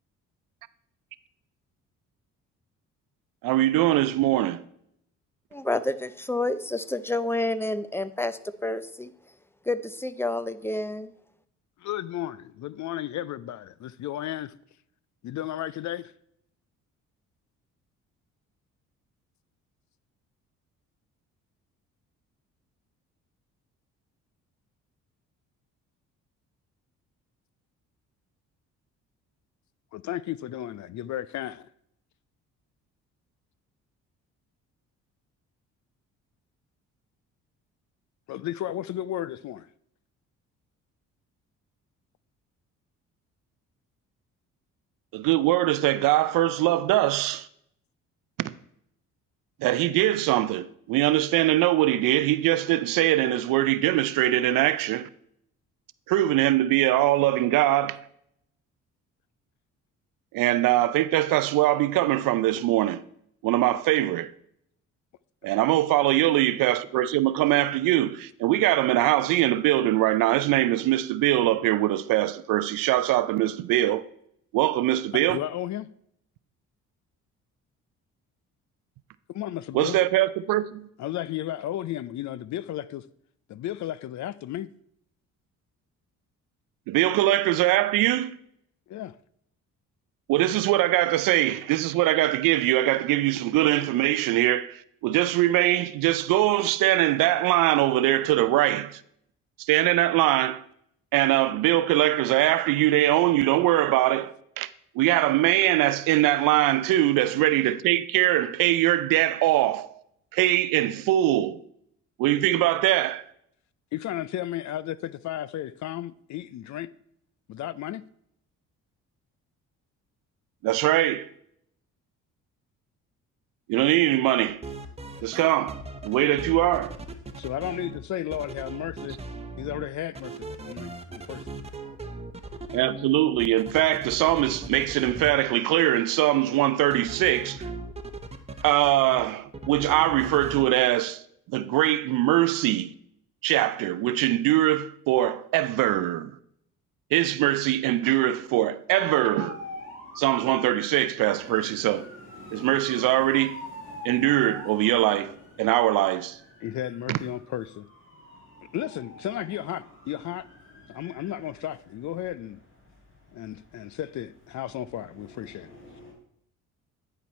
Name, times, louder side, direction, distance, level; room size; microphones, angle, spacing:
voice 1, 3.4-4.6 45.1-47.5 48.4-48.5 49.6-55.1 56.1-58.0 60.3-63.0 63.4-64.3 65.4-74.0 74.5-75.4 79.7-80.9 86.9-88.4 90.3-99.0 99.6-100.6 101.1-104.7 105.0-109.9 110.3-111.6 112.2-113.2 120.6-121.3 123.7-124.6 125.2-125.8 126.0-127.0 132.7-137.7 138.6-141.2 141.5-142.9 143.4-146.3 147.1-149.6 150.2-152.1 152.5-153.6 154.0-156.4 157.1-157.2, right 15 dB, 70° right, 0.5 m, -22 dB
voice 2, 5.5-9.1 9.7-11.1, left 2 dB, 5° left, 0.5 m, -29 dB
voice 3, 11.8-14.6 15.2-16.1 29.9-31.7 38.3-39.7 75.3-75.9 79.3-80.0 81.0-83.0 83.5-84.7 88.9-89.1 113.9-116.9 117.5-118.0 127.4-129.2 129.6-131.5 156.6-157.9 158.7-160.5 160.9-162.6 163.3-165.7, left 12 dB, 55° left, 0.5 m, -33 dB
sound 1, 124.5-125.4 125.7-128.0 128.3-129.9 130.1-135.3 136.9-139.2 139.5-140.7, right 2 dB, 15° right, 1.0 m, -38 dB
sound 2, 149.0-166.1, left 1 dB, 35° left, 3.3 m, -45 dB
10.5 x 4.6 x 4.3 m
supercardioid pair, 60°, 35 cm